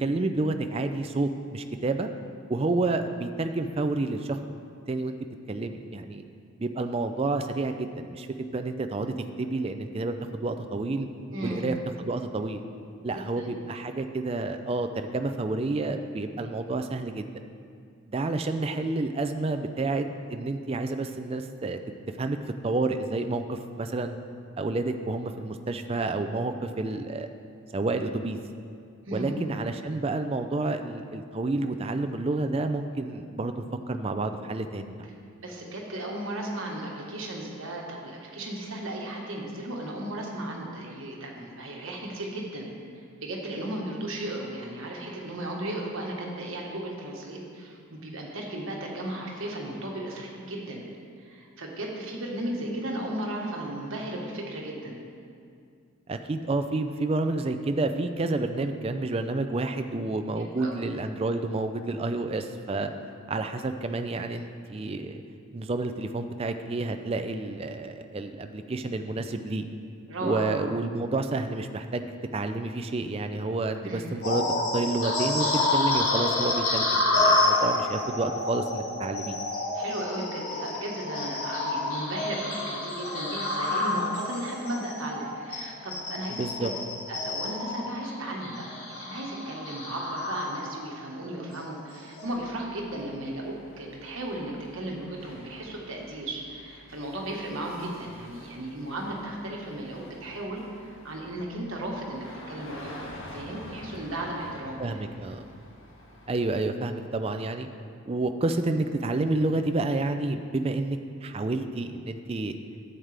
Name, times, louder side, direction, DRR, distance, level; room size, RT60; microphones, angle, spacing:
voice 1, 0.0-2.1 2.5-4.4 4.9-5.2 5.5-6.2 6.6-10.1 10.4-11.1 11.4-12.6 13.0-17.3 18.1-21.8 22.2-22.4 22.6-24.2 24.6-27.3 27.7-28.4 29.1-35.1 56.1-62.9 63.3-65.2 65.5-69.7 70.2-72.1 72.3-79.4 86.3-86.7 104.8-105.4 106.3-107.7 108.1-112.6, right 2 dB, 25° right, 7 dB, 0.3 m, -29 dB
voice 2, 11.3-11.6 13.1-13.5 29.0-29.4 35.4-42.7 42.9-50.8 51.2-55.0 60.6-60.8 70.1-70.5 73.8-74.1 79.7-86.7 87.1-104.9, right 1 dB, 65° right, -1 dB, 1.4 m, -35 dB
sound 1, 74.2-90.9 91.3-91.5 92.1-92.3, left 2 dB, 85° left, 1.9 m, -28 dB
sound 2, 92.2-106.5, left 1 dB, 65° left, 1.7 m, -48 dB
11.0 x 8.0 x 3.4 m, 2.3 s
head